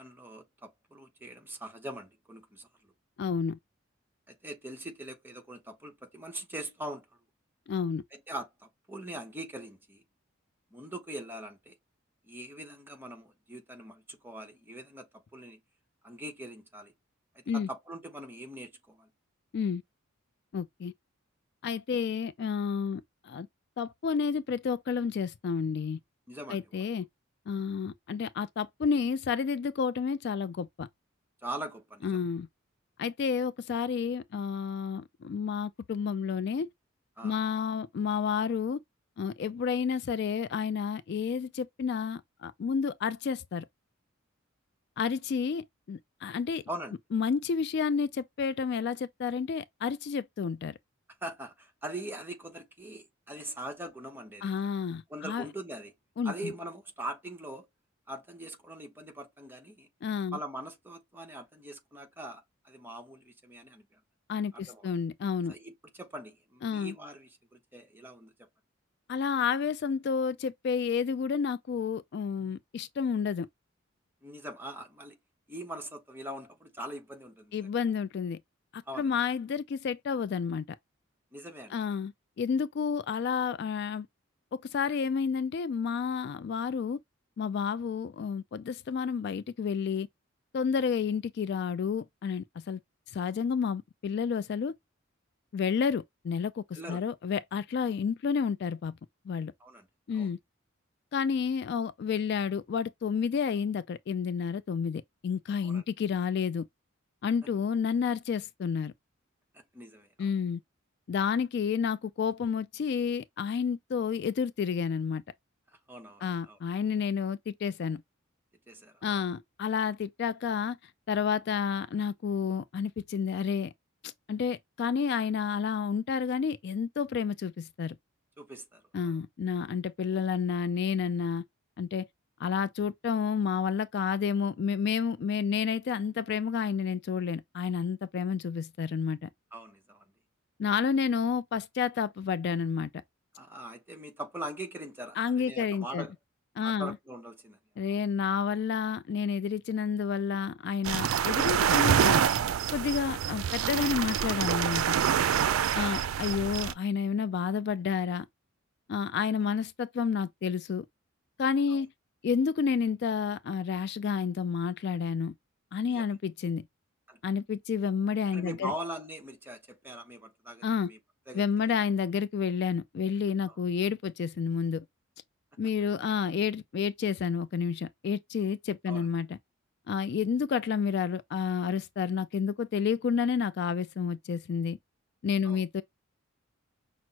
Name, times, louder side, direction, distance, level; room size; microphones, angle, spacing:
voice 1, 0.0-2.9 4.3-7.1 8.1-10.0 10.7-11.8 12.3-15.6 16.0-16.9 17.3-19.1 26.3-26.8 31.4-32.2 37.2-37.3 46.7-46.9 51.2-54.6 55.1-55.9 56.2-57.7 58.1-59.9 60.3-64.0 64.5-64.9 65.5-68.5 74.2-75.2 75.5-77.7 78.9-79.1 81.3-82.0 96.7-97.0 99.6-99.9 100.1-100.3 105.6-105.8 109.5-110.3 115.9-116.6 118.7-119.2 128.4-129.2 139.5-140.1 143.3-146.1 146.6-147.9 155.4-155.9 159.4-159.5 161.7-161.8 165.9-166.1 167.1-167.2 168.3-171.0 171.3-171.7 173.5-173.6 178.9-179.1 185.4-185.6, right 1 dB, 10° right, 0.9 m, -42 dB
voice 2, 3.2-3.6 7.7-8.0 17.5-17.7 19.5-19.8 20.5-20.9 21.6-23.5 23.8-26.0 26.5-27.1 27.5-30.9 32.0-32.5 33.0-36.7 37.2-38.8 39.2-43.7 45.0-46.6 47.1-50.7 54.4-55.5 56.2-56.3 60.0-60.4 64.3-65.5 66.6-66.9 69.1-73.5 77.5-78.4 78.7-80.6 81.7-84.1 84.5-87.0 87.4-90.1 90.5-92.8 93.1-94.7 95.5-98.9 99.3-99.5 100.1-100.4 101.1-106.7 107.2-108.9 110.2-110.6 111.1-115.2 116.2-118.0 119.0-120.8 121.1-123.7 124.0-128.0 128.9-131.4 131.8-132.1 132.4-139.3 140.6-142.9 145.2-146.1 146.6-147.0 147.8-152.2 152.7-155.0 155.7-158.3 158.9-160.9 161.4-161.9 162.2-165.3 165.7-166.6 167.2-168.7 170.6-170.9 171.3-174.8 175.6-179.4 179.9-184.8 185.2-185.8, left 6 dB, 55° left, 0.3 m, -30 dB
sound 1, 150.8-156.7, right 8 dB, 90° right, 0.4 m, -26 dB
6.0 x 2.1 x 2.8 m
head